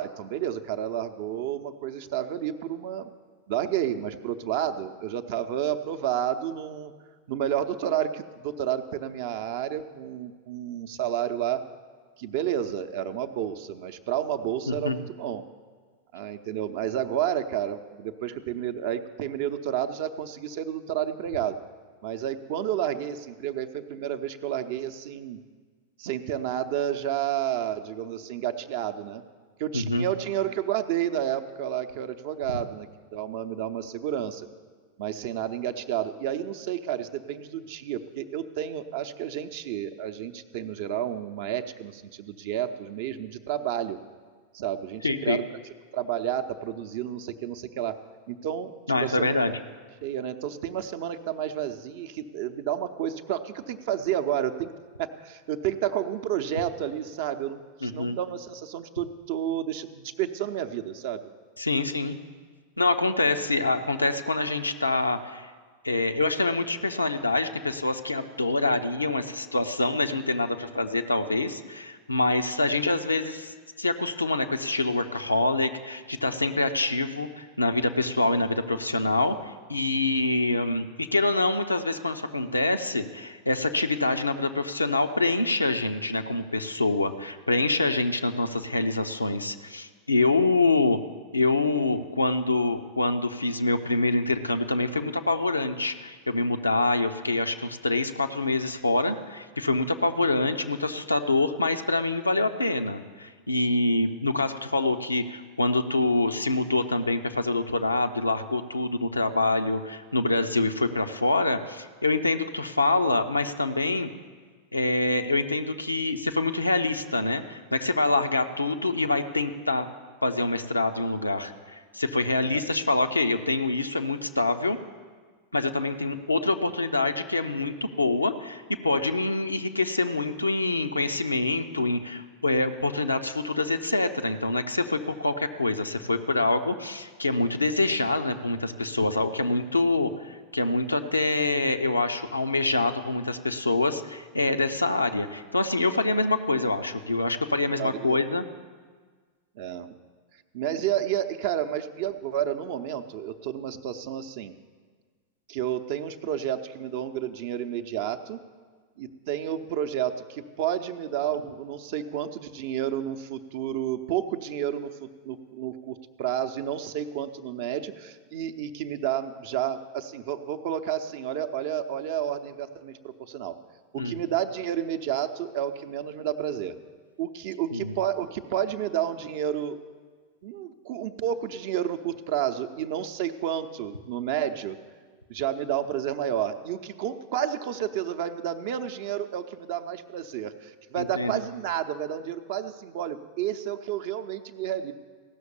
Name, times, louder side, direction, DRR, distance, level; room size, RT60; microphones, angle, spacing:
voice 1, 0.0-3.1 3.5-6.9 7.3-11.6 12.2-15.4 16.1-21.6 22.0-25.4 26.0-29.2 29.6-34.5 35.0-44.0 44.5-45.4 45.9-48.0 48.3-48.7 49.0-49.4 50.0-54.7 55.0-61.2 122.4-122.6 147.8-148.2 149.6-149.9 150.5-154.5 155.5-158.4 159.0-173.6 173.9-176.7 177.2-179.8 180.4-184.8 185.3-194.9, right 10 dB, 50° right, 10 dB, 0.6 m, -30 dB
voice 2, 14.7-15.0 29.7-30.1 32.5-32.6 45.0-45.4 48.9-49.5 57.8-58.2 61.6-62.2 62.8-65.5 65.8-91.0 91.3-114.1 114.7-119.9 120.2-124.8 125.5-148.5 174.0-174.2 177.7-177.9 190.9-191.4, left 2 dB, 80° left, 8 dB, 0.5 m, -25 dB
15.5 x 6.4 x 7.0 m, 1.5 s
figure-of-eight pair, 90°, 0 cm